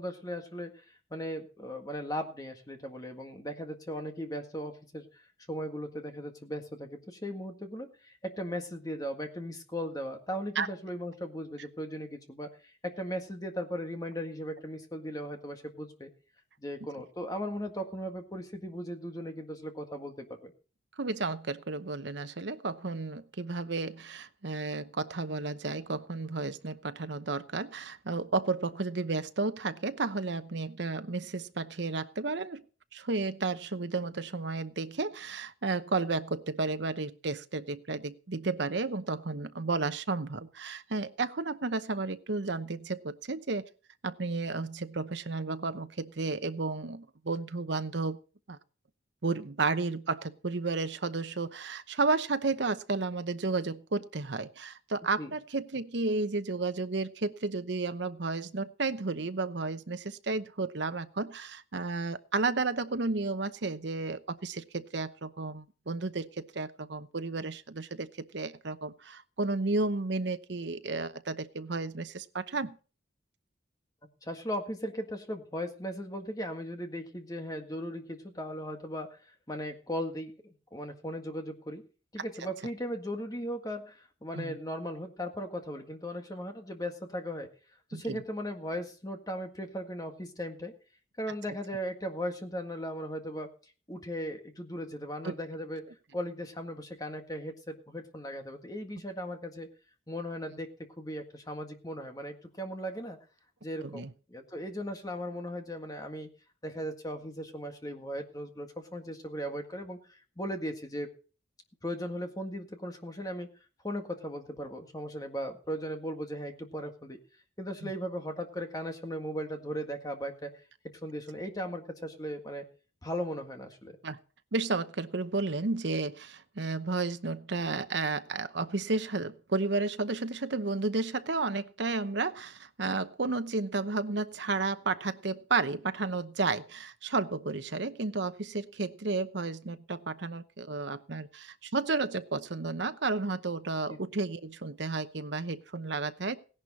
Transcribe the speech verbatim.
আসলে আসলে মানে আ মানে লাভ নেই আসলে এটা বলে এবং দেখা যাচ্ছে অনেকেই ব্যস্ত অফিসের সময়গুলোতে দেখা যাচ্ছে ব্যস্ত থাকে। তো সেই মুহূর্তগুলো একটা মেসেজ দিয়ে দেওয়া বা একটা মিস কল দেওয়া। তাহলে কিন্তু আসলে ওই মানুষটা বুঝবে যে প্রয়োজনীয় কিছু বা একটা মেসেজ দিয়ে তারপরে রিমাইন্ডার হিসেবে একটা মিস কল দিলেও হয়তোবা সে বুঝবে যে কোনো জি। তো আমার মনে হয় তখন হবে পরিস্থিতি বুঝে দুজনে কিন্তু আসলে কথা বলতে পারবে। খুবই চমৎকার করে বললেন আসলে। কখন কিভাবে অ্যা কথা বলা যায়, কখন ভয়েস নোট পাঠানো দরকার। আ অপরপক্ষ যদি ব্যস্তও থাকে তাহলে আপনি একটা মেসেজ পাঠিয়ে রাখতে পারেন। সে তার সুবিধামতো সময়ে দেখে অ্যা কল ব্যাক করতে পারে বা রি টেক্সটের রিপ্লাই দি দিতে পারে এবং তখন বলা সম্ভব। হ্যাঁ, এখন আপনার কাছে আবার একটু জানতে ইচ্ছে করছে যে আপনি হচ্ছে প্রফেশনাল বা কর্মক্ষেত্রে এবং বন্ধু-বান্ধব আ পর বাড়ির অর্থাৎ পরিবারের সদস্য সবার সাথেই তো আজকাল আমাদের যোগাযোগ করতে হয়। তো জি। আপনার ক্ষেত্রে কি এই যে যোগাযোগের ক্ষেত্রে যদি আমরা ভয়েস নোটটাই ধরি বা ভয়েস মেসেজটাই ধরলাম এখন, আ আলাদা, আলাদা কোনো নিয়ম আছে যে অফিসের ক্ষেত্রে একরকম, বন্ধুদের ক্ষেত্রে একরকম, পরিবারের সদস্যদের ক্ষেত্রে একরকম। কোনো নিয়ম মেনে কি আ তাদেরকে ভয়েস মেসেজ পাঠান? আচ্ছা, আসলে অফিসের ক্ষেত্রে আসলে ভয়েস মেসেজ বলতে কি আমি যদি দেখি যে হ্যাঁ, জরুরি কিছু তাহলে হয়তোবা মানে কল দেই, মানে ফোনে যোগাযোগ করি। ঠিক আছে? আচ্ছা, বা আচ্ছা। ফ্রি টাইমে জরুরি হোক আর মানে হুম, নরমাল হোক তারপরেও কথা বলি। কিন্তু অনেক সময় হয় না যে ব্যস্ত থাকা হয়। তো জি। সেক্ষেত্রে মানে ভয়েস নোটটা আমি প্রেফার করি না অফিস টাইমটায়। কারণ আচ্ছা, দেখা আচ্ছা। যায় একটা ভয়েস শুনতে আর নাহলে আমার হয়তোবা উঠে একটু দূরে যেতে হবে। আর নয়তো দেখা যাবে কলিগদের সামনে বসে কানে একটা হেডসেট হেডফোন লাগাতে হবে। তো এই বিষয়টা আমার কাছে মনে হয় না দেখতে খুবই একটা সামাজিক মনে হয়। মানে একটু কেমন লাগে না? যে এরকম। একদমই। ইয়া তো এইজন্য আসলে আমার মনে হয় যে মানে আমি দেখা যাচ্ছে অফিসের সময় আসলে এই ভয়েস নোটস গুলো সবসময় চেষ্টা করি এভয়েড করা এবং বলে দিয়েছি যে প্রয়োজন হলে ফোন দিতে কোনো সমস্যা নেই। আমি ফোনে কথা বলতে পারবো। সমস্যা নেই বা প্রয়োজনে বলব যে হ্যাঁ, একটু পরে ফোন দিই। কিন্তু আসলে হুম, এইভাবে হঠাৎ করে কানের সামনে মোবাইলটা ধরে দেখা বা একটা হেডফোন দিয়ে শোনা এইটা আমার কাছে আসলে মানে ভালো মনে হয় না আসলে। বাহ! বেশ চমৎকার করে বললেন যে অ্যা ভয়েস নোটটা অ্যা অ্যা অফিসের সা পরিবারের সদস্যদের সাথে, বন্ধুদের সাথে অনেকটাই আমরা আ কোনো চিন্তাভাবনা ছাড়া পাঠাতে পারি, পাঠানো যায় স্বল্প পরিসরে। কিন্তু অফিসের ক্ষেত্রে ভয়েস নোটটা পাঠানোর কে অ আপনার সচরাচর পছন্দ না। কারণ হয়তো ওটা জি, জি। উঠে গিয়ে শুনতে হয় কিংবা হেডফোন লাগাতে হয়।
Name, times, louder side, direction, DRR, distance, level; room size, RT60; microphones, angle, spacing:
voice 1, 0.0-16.1 16.6-20.5 55.2-55.3 74.2-81.8 82.1-87.5 87.9-90.7 91.2-93.5 93.9-95.8 96.1-99.7 100.1-100.7 101.0-103.2 103.6-106.3 106.6-111.1 111.8-113.5 113.8-117.2 117.6-120.5 121.0-122.7 123.0-124.0 143.9-144.0, equal, 20° left, 5 dB, 1.7 m, -37 dB
voice 2, 21.0-32.6 32.9-43.6 44.0-48.2 48.5-48.6 49.2-72.7 84.3-84.6 87.9-88.2 95.2-95.3 103.8-104.1 117.8-117.9 124.0-124.2 124.5-146.4, right 3 dB, 65° right, 11 dB, 0.9 m, -32 dB
17.0 x 11.0 x 4.1 m, 0.37 s
head